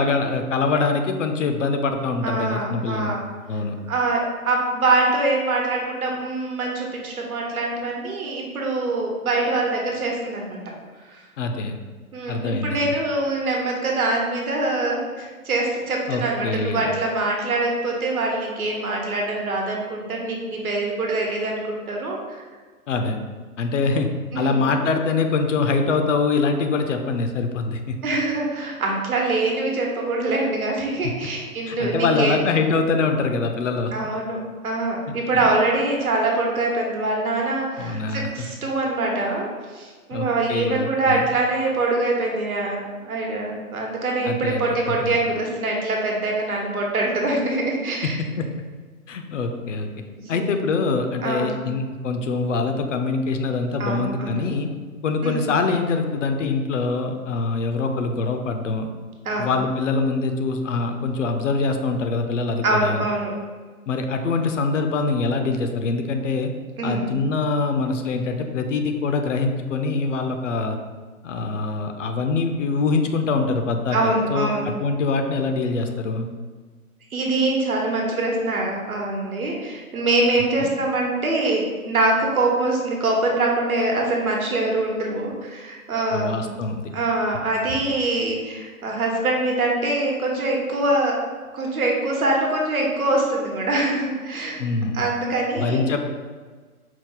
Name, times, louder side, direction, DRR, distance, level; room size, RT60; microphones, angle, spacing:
voice 1, 0.0-3.1 3.5-3.8 11.4-11.8 12.3-12.8 16.1-16.9 22.9-23.2 23.6-24.1 24.4-28.0 31.2-31.3 31.7-33.9 35.1-35.5 37.8-38.3 40.1-41.3 44.2-44.6 44.9-45.2 48.0-48.5 49.1-49.9 50.3-54.7 55.0-58.9 59.4-63.0 63.9-66.5 66.8-70.8 71.2-76.3 80.6-80.7 86.1-86.9 94.6-95.0 95.6-96.0, left 4 dB, 60° left, 6 dB, 0.5 m, -24 dB
voice 2, 2.2-3.2 3.5-3.6 3.9-10.7 11.1-11.3 12.1-22.4 24.3-24.7 28.0-32.4 33.9-48.2 50.2-50.6 51.2-51.5 53.8-54.4 55.2-55.4 59.2-59.5 62.6-63.3 66.8-67.1 73.9-74.7 77.1-86.4 86.9-91.2 91.5-94.6 94.9-95.8, right 2 dB, 75° right, -1 dB, 1.0 m, -24 dB
4.6 x 2.0 x 3.8 m, 1.4 s
figure-of-eight pair, 125°, 44 cm